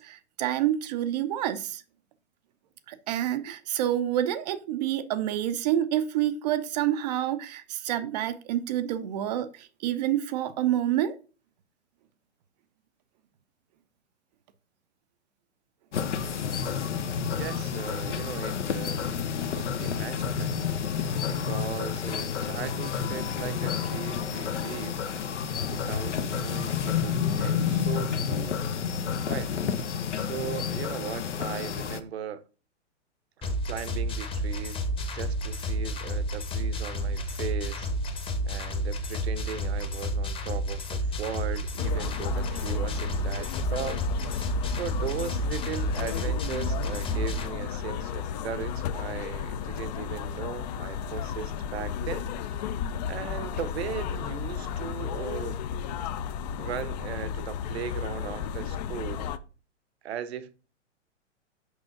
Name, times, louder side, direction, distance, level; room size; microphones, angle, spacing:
voice 1, 0.0-1.8 2.9-11.2, right 12 dB, 35° right, 0.5 m, -28 dB
sound 1, 15.9-32.0, left 7 dB, 70° left, 0.9 m, -30 dB
voice 2, 17.4-19.1 19.5-20.6 21.3-25.0 25.5-28.7 29.3-29.9 30.1-32.4 33.4-34.9 35.1-37.9 38.5-44.0 44.3-52.3 53.1-55.6 56.6-59.3 60.0-60.6, right 8 dB, 60° right, 0.9 m, -38 dB
sound 2, 33.4-47.5, equal, 15° left, 1.0 m, -31 dB
sound 3, 41.8-59.4, left 8 dB, 35° left, 0.5 m, -33 dB
6.2 x 5.5 x 3.8 m
figure-of-eight pair, 115°, 36 cm